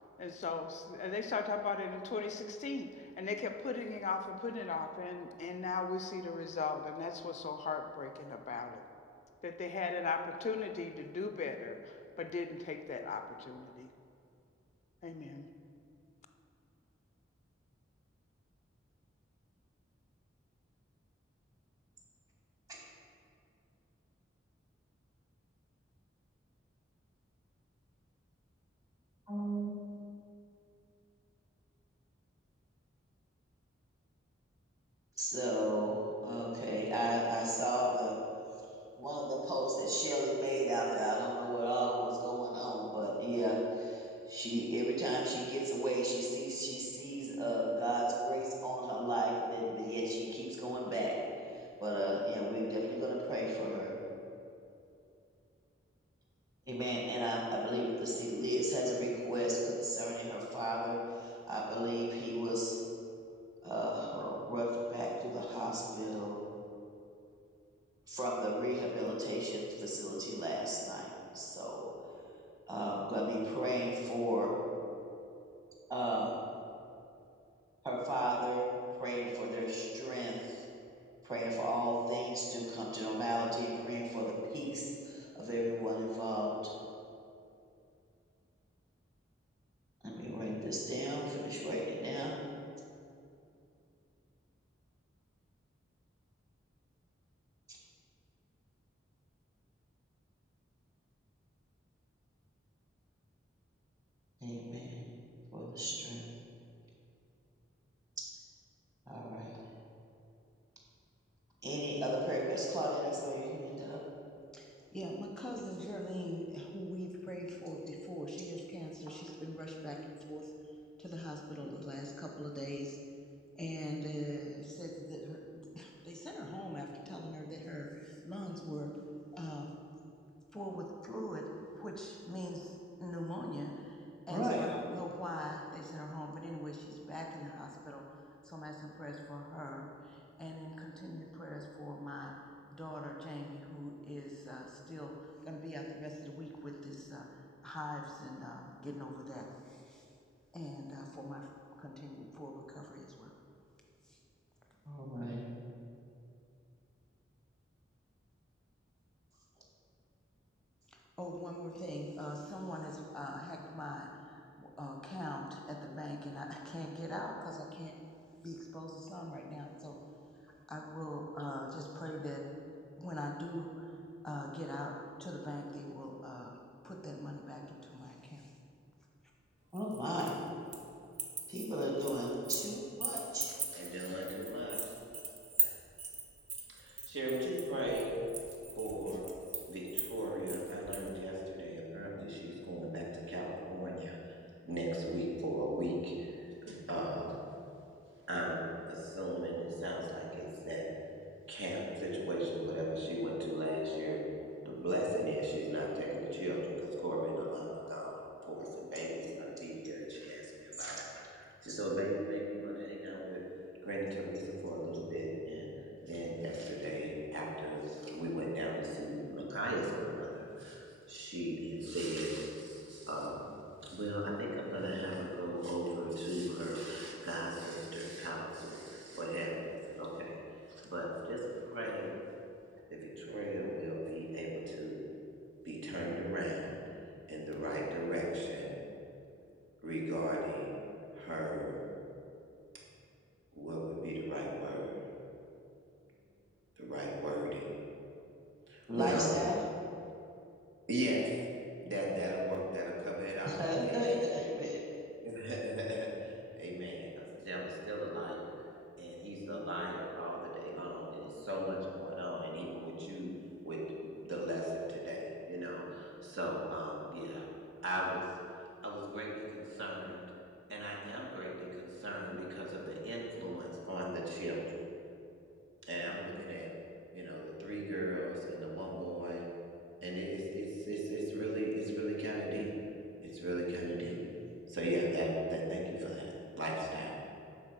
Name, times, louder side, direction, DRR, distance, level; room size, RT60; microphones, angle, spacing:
voice 1, 0.2-8.8 9.4-13.9 15.0-15.5, left 4 dB, 40° left, 8 dB, 0.3 m, -38 dB
voice 2, 29.3-29.7 35.2-38.2 39.0-51.2 51.5-53.9 56.7-62.8 63.6-66.4 68.1-71.9 72.7-74.6 75.9-76.3 77.8-80.6 81.2-86.7 90.0-92.4 104.4-105.0 105.5-106.3 109.1-109.5 111.6-114.0 134.3-134.6 154.9-155.4 179.7-180.3 181.5-183.5 210.8-210.9 211.7-211.8 248.9-249.6 253.4-254.8, equal, 20° right, -3 dB, 1.5 m, -35 dB
voice 3, 114.5-120.5 121.0-123.0 123.5-128.9 129.3-129.7 130.5-132.7 133.0-138.0 138.4-142.3 142.7-150.1 150.5-151.5 151.8-153.3 154.1-154.2 160.9-167.9 168.4-170.0 170.4-172.5 173.0-174.0 174.2-174.9 175.2-178.5, equal, 5° left, -1 dB, 0.7 m, -43 dB
sound 1, 179.7-180.9 181.1-182.7 183.0-191.1, right 4 dB, 40° right, 1.0 m, -39 dB
voice 4, 183.7-184.9 186.7-188.1 188.8-189.2 189.7-194.4 194.6-197.3 198.3-200.9 201.5-204.2 204.6-213.4 213.8-215.7 216.0-223.5 223.8-230.4 230.7-232.1 232.9-235.0 235.6-236.8 237.3-238.8 239.8-240.7 241.1-241.8 243.5-245.0 246.8-247.7 248.7-249.3 250.9-251.4 251.8-254.2 255.2-258.5 259.0-263.3 263.6-267.5 267.8-268.2 268.8-270.2 270.7-274.6 275.9-276.7 277.1-279.4 280.0-282.7 283.2-284.2 284.7-287.1, right 1 dB, 80° right, -3 dB, 1.7 m, -38 dB
9.3 x 4.1 x 6.6 m, 2.6 s
head